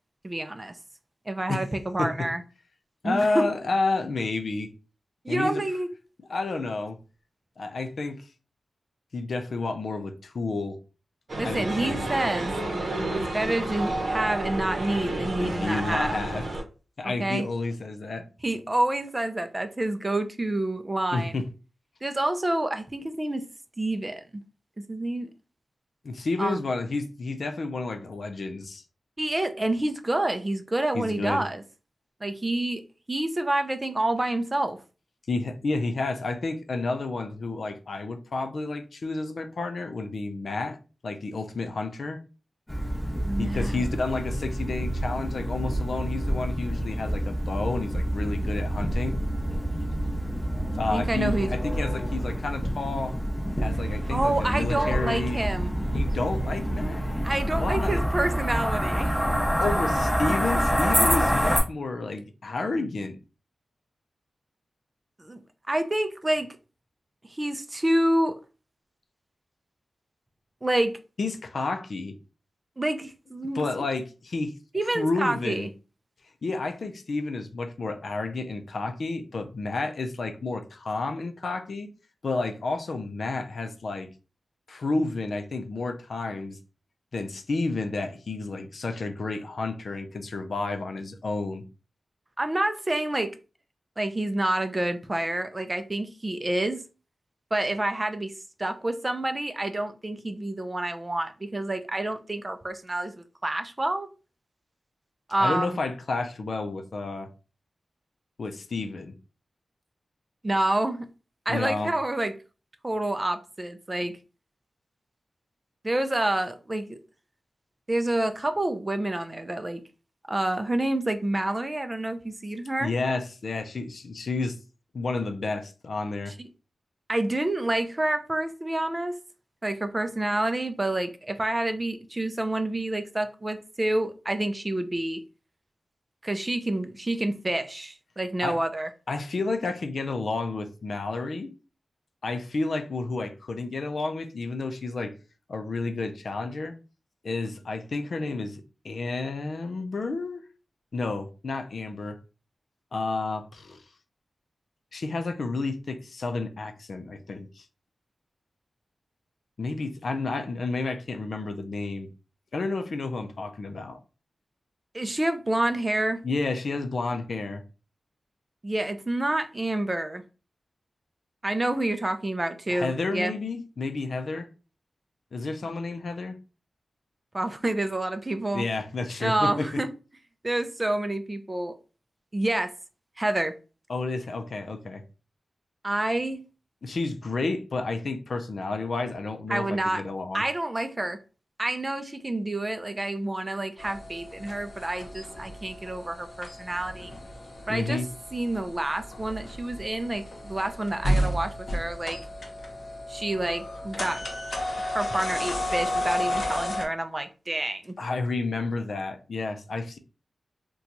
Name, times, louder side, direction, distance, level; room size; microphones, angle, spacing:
voice 1, 0.2-0.7 1.3-2.4 3.0-3.5 5.2-5.9 11.4-12.5 13.1-16.1 17.0-17.5 18.4-21.4 22.0-23.5 23.8-24.4 24.8-25.3 26.4-26.6 29.2-31.6 32.2-34.8 43.2-43.8 50.9-51.5 54.1-55.7 57.2-59.2 65.2-66.6 67.2-68.3 70.6-70.9 72.8-73.7 74.7-75.7 92.4-93.4 94.0-96.8 97.5-98.3 98.6-104.1 105.3-105.8 110.4-111.1 111.5-112.4 112.8-114.1 115.8-117.0 117.9-119.8 120.3-122.9 126.4-126.5 127.1-129.2 129.6-135.2 136.2-138.9 164.9-166.2 168.6-170.2 171.4-173.3 177.3-178.7 179.2-179.9 180.4-181.7 182.3-182.7 183.2-183.5 185.8-186.4 189.5-190.0 190.3-191.2 191.6-197.1 197.7-198.0 198.3-202.2 203.1-204.2 204.8-207.9, right 1 dB, 20° right, 0.4 m, -28 dB
voice 2, 3.0-4.7 5.3-5.6 6.3-7.0 7.6-8.3 9.1-10.8 11.4-12.0 15.4-16.4 17.0-18.3 21.1-21.4 26.0-28.8 30.9-31.4 35.3-40.8 41.0-42.2 43.4-49.2 50.7-53.1 53.6-55.4 55.9-57.0 57.5-58.0 59.6-63.2 71.2-72.1 73.5-74.5 74.9-75.7 76.4-81.9 82.2-84.1 84.7-86.6 87.1-91.6 105.4-107.3 108.4-109.1 111.5-111.9 122.8-124.6 124.9-126.3 138.4-138.6 139.1-141.5 142.2-145.1 145.5-146.7 147.2-150.4 150.9-152.2 152.9-153.8 154.9-157.6 159.6-162.1 162.5-164.0 166.2-167.6 172.7-174.5 175.3-176.4 178.5-179.8 183.9-185.0 186.8-190.4 197.7-198.1 208.0-210.0, left 3 dB, 65° left, 0.4 m, -30 dB
sound 1, 11.3-16.6, right 2 dB, 60° right, 0.8 m, -30 dB
sound 2, 42.7-61.6, equal, 10° left, 0.8 m, -27 dB
sound 3, 193.8-206.9, equal, 50° left, 0.9 m, -32 dB
2.9 x 2.2 x 3.8 m
wide cardioid pair, 125°, 0 cm